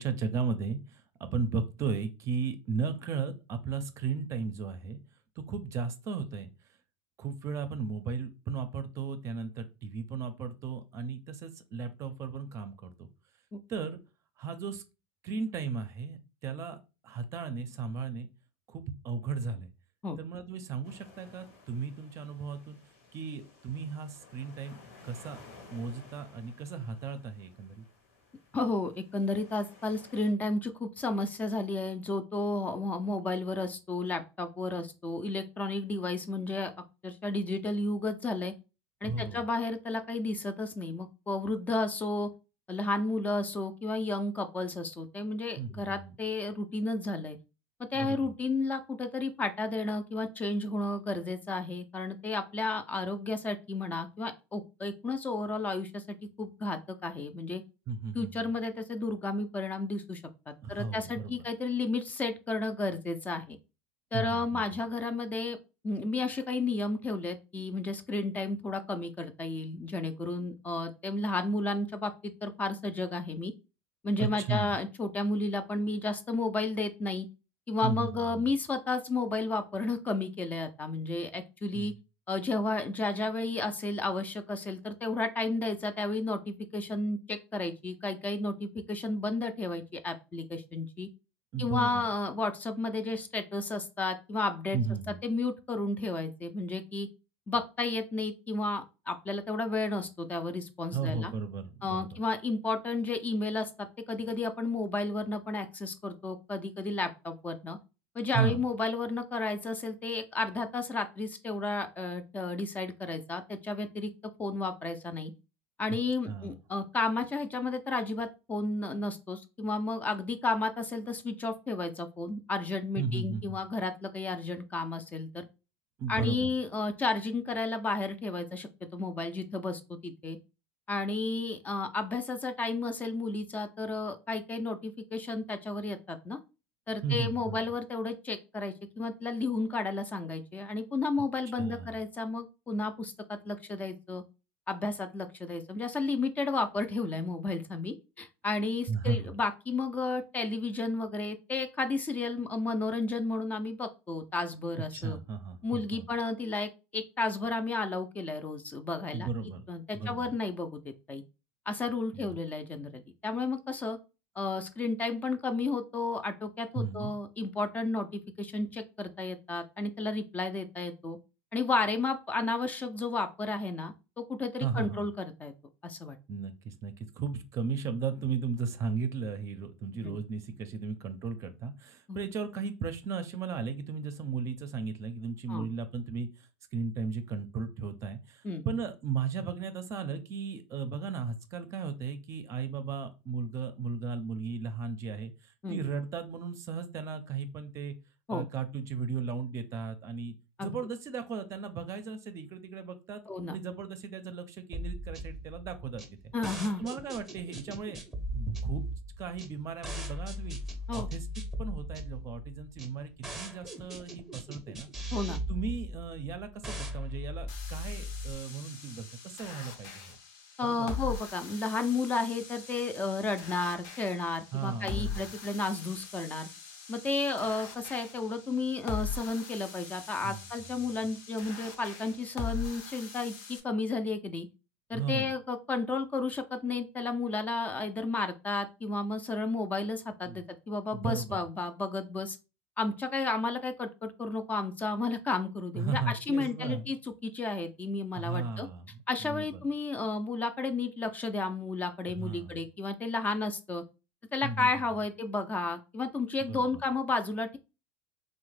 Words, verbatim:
च्या जगामध्ये आपण बघतोय, की नकळत आपला स्क्रीन टाईम जो आहे, तो खूप जास्त होतोय. खूप वेळा आपण मोबाईल पण वापरतो, त्यानंतर टीव्ही पण वापरतो आणि तसंच लॅपटॉपवर पण काम करतो. हो. तर हा जो स्क्रीन टाईम आहे, त्याला हाताळणे, सांभाळणे खूप अवघड झालंय. हो. तर मला तुम्ही सांगू शकता का, तुम्ही तुमच्या अनुभवातून, की तुम्ही हा स्क्रीन टाईम कसा मोजता आणि कसं हाताळता हे एकंदरीत? हो, हो. एकंदरीत आजकाल स्क्रीन टाईमची खूप समस्या झाली आहे. जो तो मो मोबाईलवर असतो, लॅपटॉपवर असतो. इलेक्ट्रॉनिक डिव्हाइस म्हणजे अक्षरशः डिजिटल युगच झालंय आणि हो. त्याच्या बाहेर त्याला काही दिसतच नाही. मग प वृद्ध असो, लहान मुलं असो किंवा यंग कपल्स असो, ते म्हणजे हं, हं, घरात हं. ते रुटीनच झालंय. मग त्या बरोबर. रुटीनला कुठेतरी फाटा देणं किंवा चेंज होणं गरजेचं आहे. कारण ते आपल्या आरोग्यासाठी म्हणा किंवा ओ एकूणच ओव्हरऑल आयुष्यासाठी खूप घातक आहे. म्हणजे हं, हं, हं, हं. फ्युचरमध्ये त्याचे दुर्गामी परिणाम दिसू शकतात. तर हो, त्यासाठी बरोबर. काहीतरी लिमिट सेट करणं गरजेचं आहे. हं, तर हं, अ, हं, हं. माझ्या घरामध्ये म, मी असे काही नियम ठेवलेत, की म्हणजे स्क्रीन टाईम थोडा कमी करता येईल, जेणेकरून अ, ते लहान मुलांच्या बाबतीत तर फार सजग आहे मी. म्हणजे अच्छा. माझ्या छोट्या मुलीला पण मी जास्त मोबाईल देत नाही किंवा हं, हं, मग हं, अ, हं. मी स्वतःच मोबाईल वापरणं कमी केलंय आता. म्हणजे ॲक्चुअली अ, जेव्हा ज्या-ज्यावेळी असेल, आवश्यक असेल, तर तेवढा टाईम द्यायचा. त्यावेळी नोटिफिकेशन चेक करायची. काही-काही नोटिफिकेशन बंद ठेवायची ॲप्लिकेशनची किंवा बरोबर. अ, WhatsAppमध्ये जे स्टेटस असतात किंवा हं, अपडेट्स हं, असतात, हं. ते म्यूट करून ठेवायचे. म्हणजे की बघता येत नाहीत किंवा आपल्याला तेवढा वेळ नसतो त्यावर रिस्पॉन्स हो, हो. द्यायला. बरोबर, अ, बरोबर. किंवा इम्पोर्टंट जे ईमेल असतात, ते कधी-कधी आपण मोबाईलवरनं पण ॲक्सेस करतो, कधी-कधी लॅपटॉपवरनं. मग ज्यावेळी हां. मोबाईलवरनं करायचं असेल ते एक अर्धा तास रात्रीच तेवढा अ, ट डिसाईड करायचा. त्याच्या व्यतिरिक्त फोन वापरायचा नाही. आणि अच्छा. अं, अ, कामाच्या ह्याच्यामध्ये तर अजिबात फोन न नसतोच किंवा मग अगदी कामात असेल तर स्विच ऑफ ठेवायचा फोन. अर्जंट हं, हं, मीटिंग हं, हं. किंवा घरातलं काही अर्जंट काम असेल तर. बरोबर. आणि अ, चार्जिंग करायला बाहेर ठेवायचा शक्यतो मोबाईल जिथं बसतो तिथे. आणि अ, अभ्यासाचा टाईम असेल मुलीचा तर अ, काही-काही नोटिफिकेशन त्याच्यावर येतात ना, तर हं, हं, ते हं. बरोबर. मोबाईलवर तेवढे चेक करायचे किंवा तिला लिहून काढायला सांगायचे आणि पुन्हा मोबाईल अच्छा. बंद करायचा. मग पुन्हा पुस्तकात लक्ष द्यायचं, अभ्यासात लक्ष द्यायचं. म्हणजे असा लिमिटेड वापर ठेवलाय मोबाईलचा मी. आणि हां, स्क्रीन हां. बाकी मग अ, टेलिव्हिजन वगैरे ते एखादी सीरियल मनोरंजन म्हणून आम्ही बघतो तासभर अच्छा. असं. हां, हां, हां, मुलगी हां. पण अ, तिला एक 1 तासभर आम्ही अलाऊ केलाय रोज बघायला. इत बरोबर, त्याच्यावर बरोबर. नाही बघू देत काही. असा रूल हं. ठेवलेला आहे जनरली. त्यामुळे मग कसं अ, स्क्रीन टाईम पण कमी होतो, आटोक्यात हं. होतं, इम्पोर्टंट नोटिफिकेशन चेक करता येतात आणि त्याला रिप्लाय देता येतो आणि वारेमाप अनावश्यक जो वापर आहे ना, तो कुठेतरी हां, हां, हां. कंट्रोल करता येतो, असं वाटतं. नक्कीच, नक्कीच. खूप कमी शब्दात तुम्ही तुमचं सांगितलं, ही रो तुमची हं. रोजनिशी कशी तुम्ही कंट्रोल करता. पण हो. याच्यावर काही प्रश्न असे मला आले, की तुम्ही जसं मुलीचं सांगितलं, की तुमची हां. मुलीला पण तुम्ही स्क्रीन टाईमची कंट्रोल ठेवताय. हं. पण अ, माझ्या बघण्यात असं आलं, की अ, बघा ना, आजकाल काय होतंय, की आई-बाबा, मुलगा मुलगा, मुलगी लहान जी आहे, हं. ती रडतात म्हणून सहज त्यांना काही पण ते अ, हो. कार्टूनचे व्हिडिओ लावून देतात आणि अगदी. जबरदस्ती दाखवतात. त्यांना बघायचं नसतं, ते इकडे-तिकडे बघतात हो ना. आणि जबरदस्ती त्याचं लक्ष केंद्रित करायसाठी त्याला दाखवतात तिथे. हां, हां. तुम्हाला काय वाटते हे याच्यामुळे खूप काही बिमाऱ्या म्हणजे बघा ना तुम्ही हो. ऑटिस्टिक पण होत आहेत लोकं. ऑटिझमची बिमारी किती जास्त ही पसरते ना. हो तर ना. तुम्ही अ, याला कसं बघता म्हणजे याला काय अ, म्हणून तुम्ही बघता? कसं व्हायला पाहिजे हे? अ, बरोबर आहे. हो बघा, लहान मुलं आहे तर ते अ, रडणार, खेळणार किंवा हां, काही बरोबर. इकडे-तिकडे नासधूस करणार. मग ते अ, कसं आहे तेवढं तुम्ही अ, सहन केलं पाहिजे. आता हं. आजकालच्या मुलांची म्हणजे पालकांची सहनशीलता इतकी कमी झाली आहे की नाही, तर ते हो. कंट्रोल करू शकत नाहीत. त्याला मुलाला आयदर मारतात किंवा मग सरळ मोबाईलच हातात हं. देतात, की "बाबा बस बरोबर. बाबा, बघत बस. आमच्या काही आम्हाला काही कटकट करू नको, आमचं आम्हाला काम करू दे." म्हणजे अशी तेच ना. मेंटॅलिटी चुकीची आहे ती मी मला वाटतं. हां, अशा वेळी बरोबर. तुम्ही अ, मुलाकडे नीट लक्ष द्या, मुलाकडे, हां. मुलीकडे किंवा ते लहान असतं, तर त्याला हं, हं, काय हं, हं. हवंय ते बघा किंवा तुमची एक दोन बरोबर. कामं बाजूला ठेवा.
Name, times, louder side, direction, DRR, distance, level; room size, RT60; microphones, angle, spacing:
voice 1, 0.0-5.0 5.4-6.5 7.2-13.1 13.7-14.0 14.4-14.8 15.2-18.3 18.7-19.7 20.2-22.8 23.1-24.8 25.0-25.4 25.7-27.9 39.0-39.4 45.6-46.1 47.9-48.3 50.6-50.8 57.9-58.5 60.6-61.3 64.1-64.6 74.2-74.7 77.8-78.5 81.7-81.9 91.5-92.0 94.7-95.2 100.9-102.1 104.2-104.4 108.3-108.6 115.9-116.0 116.3-116.6 123.0-123.6 126.0-126.5 137.0-137.6 141.6-142.0 148.9-149.2 154.9-156.1 159.1-159.6 159.9-160.3 162.1-162.4 166.7-167.1 174.6-175.1 176.3-186.3 186.7-197.9 198.3-200.3 200.6-203.2 203.5-206.0 206.8-208.1 208.3-208.9 209.2-210.6 210.9-214.9 215.5-220.0 220.6-221.0 224.5-225.3 230.2-230.4 234.9-235.3 240.2-240.4 240.9-241.4 245.8-246.9 248.1-248.9 249.2-249.6 252.2-252.6 254.4-254.7 256.5-256.8, right 5 dB, 40° right, 10 dB, 0.5 m, -35 dB
sound 1, 20.8-30.3, left 3 dB, 85° left, 1.2 m, -56 dB
voice 2, 28.5-36.7 37.0-38.5 39.0-42.3 42.7-47.4 47.9-56.0 56.4-57.6 58.1-63.6 64.1-65.6 65.8-73.5 74.0-77.3 77.7-81.9 82.3-91.1 91.6-94.8 95.1-97.1 97.5-101.3 101.8-107.8 108.2-114.1 114.4-115.3 115.8-125.4 126.1-130.4 130.9-136.4 136.9-144.2 144.7-155.2 155.6-159.3 159.7-161.2 161.7-164.0 164.4-171.2 171.5-175.5 175.8-176.2 180.0-180.2 182.1-182.2 185.5-185.7 188.4-188.6 195.6-195.8 198.3-198.5 200.6-200.8 203.3-203.6 206.3-206.8 210.9-211.1 215.1-215.4 220.6-226.5 226.9-234.5 234.9-242.4 242.8-248.7 249.1-253.8 254.3-257.6, left 3 dB, 20° left, 9 dB, 0.4 m, -32 dB
sound 2, 204.7-218.3, equal, 5° right, 0.7 m, -38 dB
sound 3, 217.5-233.6, left 6 dB, 60° left, 0.6 m, -41 dB
2.9 x 2.1 x 3.2 m, 0.30 s
supercardioid pair, 100°, 7 cm